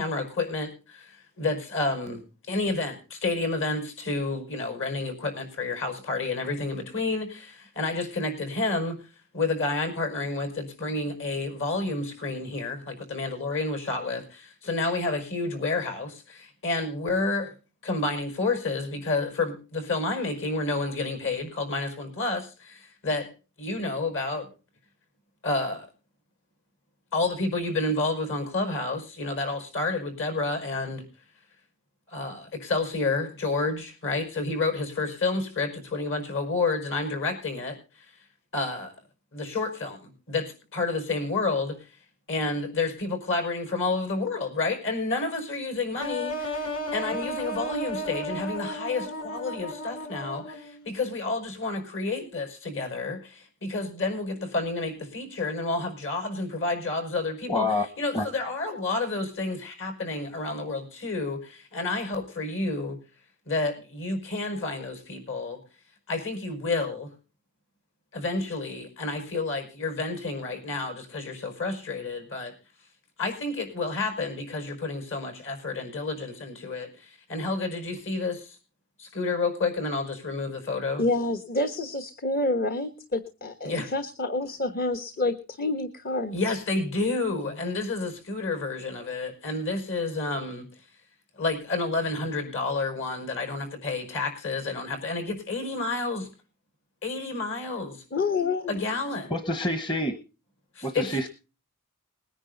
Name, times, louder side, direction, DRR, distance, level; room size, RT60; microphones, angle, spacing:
voice 1, 0.0-2.2 2.5-9.0 9.3-17.5 17.8-23.3 23.6-24.5 25.4-25.9 27.1-31.0 32.1-38.2 38.5-38.9 39.3-41.8 42.3-63.0 63.5-65.6 66.1-67.1 68.1-72.5 73.2-78.6 79.0-81.0 83.6-83.9 86.3-90.7 91.4-96.3 97.0-98.0 98.7-99.3 100.7-101.2, left 3 dB, 60° left, 7 dB, 5.7 m, -30 dB
sound 1, 46.0-50.9, left 1 dB, 90° left, 3.1 m, -34 dB
voice 2, 57.5-57.9 58.1-58.3 99.3-100.2 100.8-101.3, left 1 dB, 20° left, 9 dB, 1.1 m, -27 dB
voice 3, 81.0-86.6 98.1-98.8, left 2 dB, 45° left, 10 dB, 1.2 m, -28 dB
21.0 x 10.0 x 4.0 m, 0.33 s
head